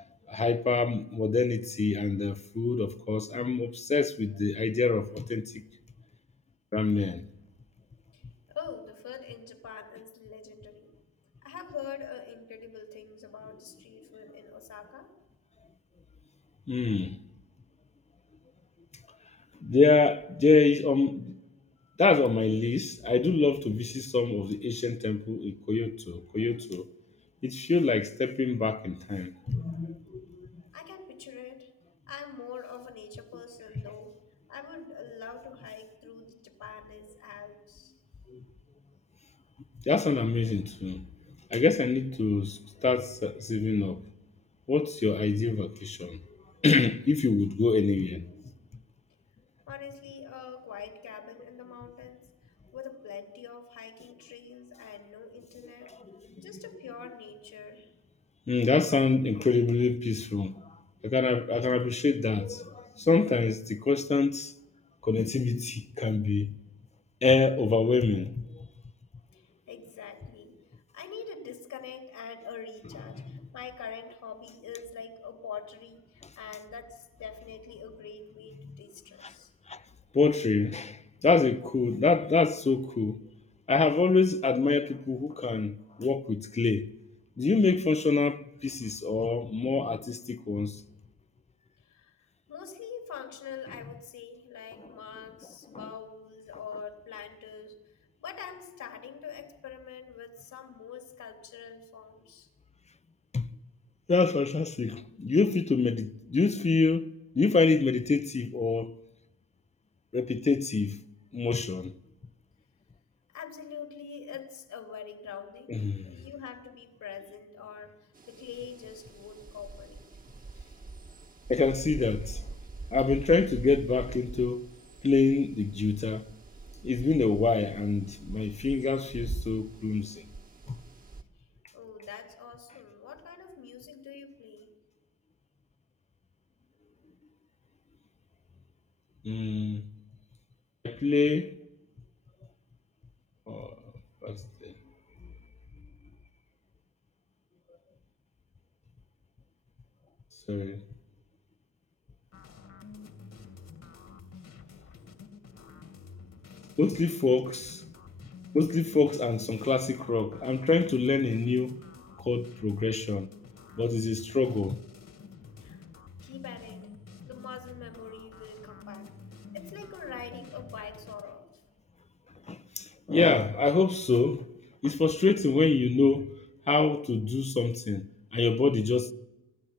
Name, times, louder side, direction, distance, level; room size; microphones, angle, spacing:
voice 1, 0.0-5.5 6.7-7.2 16.7-17.2 19.6-21.4 22.0-26.9 27.4-30.5 38.3-38.4 39.9-41.1 41.5-44.0 44.7-46.2 46.6-48.3 56.1-56.2 58.5-60.6 61.0-64.5 65.0-66.5 67.2-68.7 79.7-79.8 80.1-83.2 83.7-86.9 87.4-90.8 95.7-95.8 103.3-103.5 104.1-108.9 110.1-111.0 111.3-111.9 115.7-116.1 121.5-122.4 122.9-124.6 125.0-126.2 126.8-130.2 130.7-130.8 139.2-139.8 140.8-141.6 143.5-143.8 144.2-144.7 150.5-150.8 156.8-157.8 158.5-161.8 162.2-163.3 163.8-164.8 172.5-174.4 174.8-176.3 176.7-179.1, left 4 dB, 20° left, 0.9 m, -26 dB
voice 2, 8.5-10.9 11.4-15.1 21.8-22.0 30.7-31.7 32.1-34.1 34.5-37.9 49.7-56.0 56.4-57.9 69.3-70.6 70.9-79.5 91.8-97.8 98.2-102.5 113.3-115.7 116.0-120.1 131.7-134.7 165.6-165.9 166.2-166.9 167.2-169.1 169.5-171.6, left 7 dB, 75° left, 3.8 m, -44 dB
sound 1, 118.1-131.2, right 3 dB, 30° right, 1.7 m, -43 dB
sound 2, 152.3-171.2, left 6 dB, 55° left, 2.4 m, -49 dB
28.0 x 13.5 x 9.4 m
cardioid pair, 90°, 30 cm